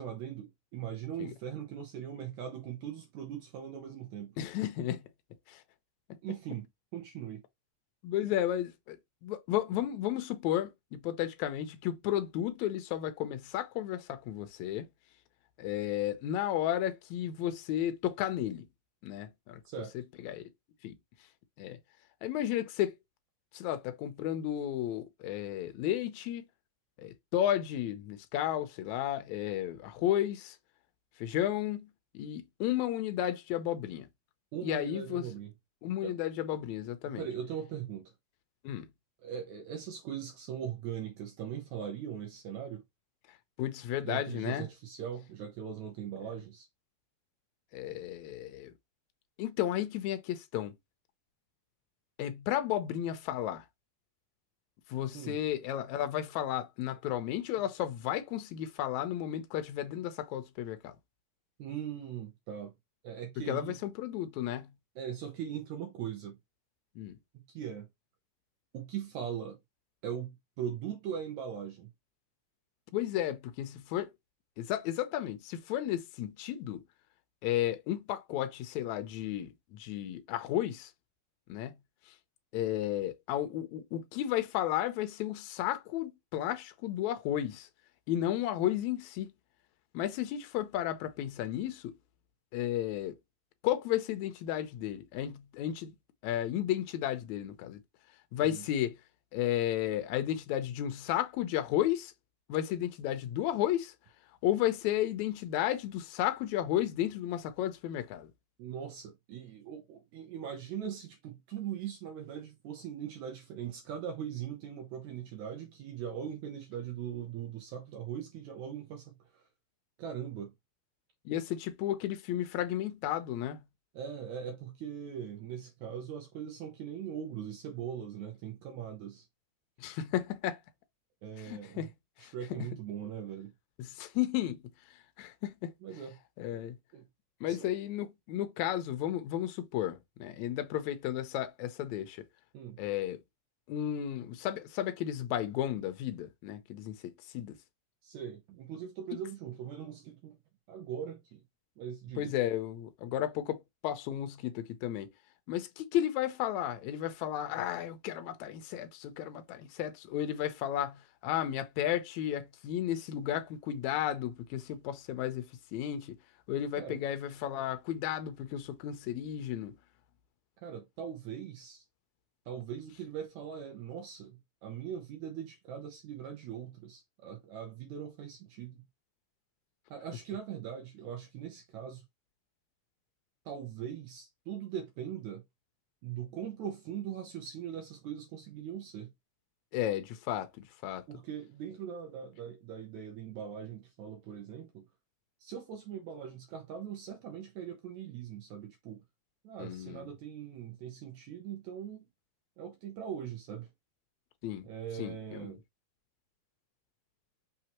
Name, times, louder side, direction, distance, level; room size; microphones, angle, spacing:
voice 1, 0.0-4.4 6.2-6.7 6.9-7.4 19.7-19.9 34.5-35.5 36.0-36.2 37.1-38.1 39.2-42.8 44.0-46.7 55.1-55.4 61.6-62.7 63.0-63.8 65.0-66.4 67.3-67.9 68.7-69.6 70.0-71.9 98.4-98.7 108.6-119.4 120.0-120.5 123.9-129.3 131.2-131.9 132.3-133.5 135.8-136.2 136.5-136.6 136.9-137.1 137.5-137.7 142.5-142.8 148.0-150.4 150.7-151.4 151.8-152.3 166.8-167.0 170.6-171.8 172.5-178.8 179.9-182.0 183.5-185.4 186.0-189.1 191.1-194.9 195.4-199.0 199.4-202.0 202.6-203.7 204.6-205.6, right 9 dB, 70° right, 1.9 m, -40 dB
voice 2, 4.4-5.0 5.5-5.6 8.0-9.0 9.2-14.9 15.6-18.7 19.0-19.6 19.9-20.5 20.8-21.0 21.6-21.8 22.2-23.0 23.5-26.4 27.0-30.6 31.2-34.1 34.6-35.3 35.8-37.2 38.6-38.9 43.6-44.7 47.7-48.7 49.4-50.7 52.2-53.7 54.9-60.9 63.5-64.7 67.0-67.2 72.9-74.1 74.6-76.8 77.4-80.9 81.5-81.8 82.1-82.2 82.5-87.7 88.1-89.3 89.9-92.0 92.5-93.2 93.6-95.9 96.2-97.8 98.3-99.0 99.3-102.1 102.5-103.9 104.4-108.3 121.3-123.6 129.8-130.6 131.4-131.9 132.2-132.3 132.6-132.7 133.8-134.6 135.2-135.7 136.4-136.8 137.4-142.3 142.8-143.2 143.7-147.6 152.2-155.1 155.5-166.2 166.5-169.7 189.7-191.0 199.6-200.1 204.4-204.7 205.0-205.6, left 12 dB, 85° left, 1.6 m, -33 dB
5.9 x 2.9 x 2.9 m
omnidirectional pair, 4.0 m